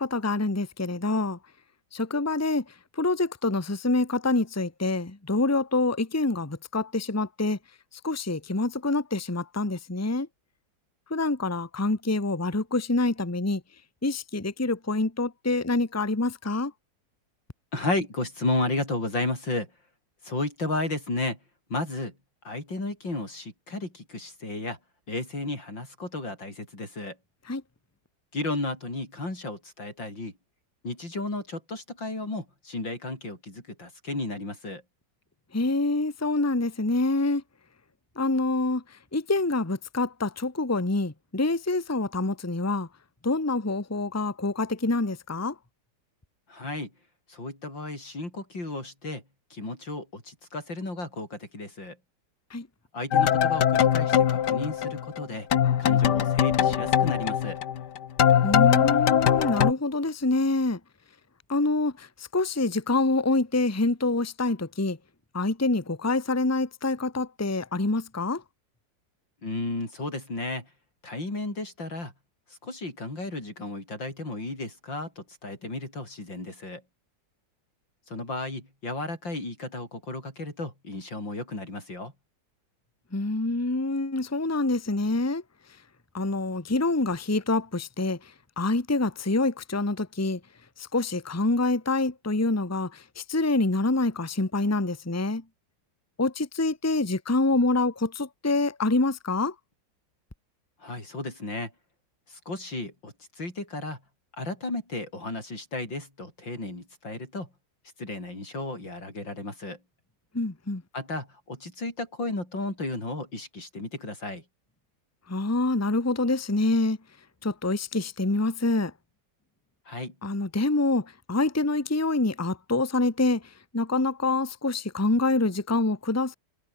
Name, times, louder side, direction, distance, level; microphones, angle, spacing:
voice 1, 0.0-1.4 1.9-2.6 3.0-7.6 8.0-10.3 11.1-13.6 14.0-16.7 27.5-27.6 35.5-37.4 38.2-38.8 39.1-42.9 43.2-45.5 52.5-52.7 58.4-60.8 61.5-65.0 65.3-68.4 83.1-85.4 86.1-88.2 88.6-90.4 90.8-95.4 96.2-99.5 110.3-110.8 115.3-117.0 117.4-118.9 120.2-123.4 123.7-126.3, left 2 dB, 10° left, 1.3 m, -26 dB
voice 2, 17.7-19.7 20.2-21.4 21.7-22.2 22.4-24.8 25.1-27.2 28.3-30.3 30.8-34.8 46.5-46.9 47.3-49.2 49.5-52.0 52.9-55.5 55.8-57.6 69.4-70.7 71.0-72.1 72.6-76.8 78.1-82.1 100.8-101.7 102.3-104.0 104.4-107.5 108.0-109.8 110.9-114.4 119.9-120.2, left 2 dB, 85° left, 8.7 m, -33 dB
sound 1, 53.1-55.3 55.5-59.7, left 9 dB, 65° left, 1.8 m, -22 dB
omnidirectional pair, 2.0 m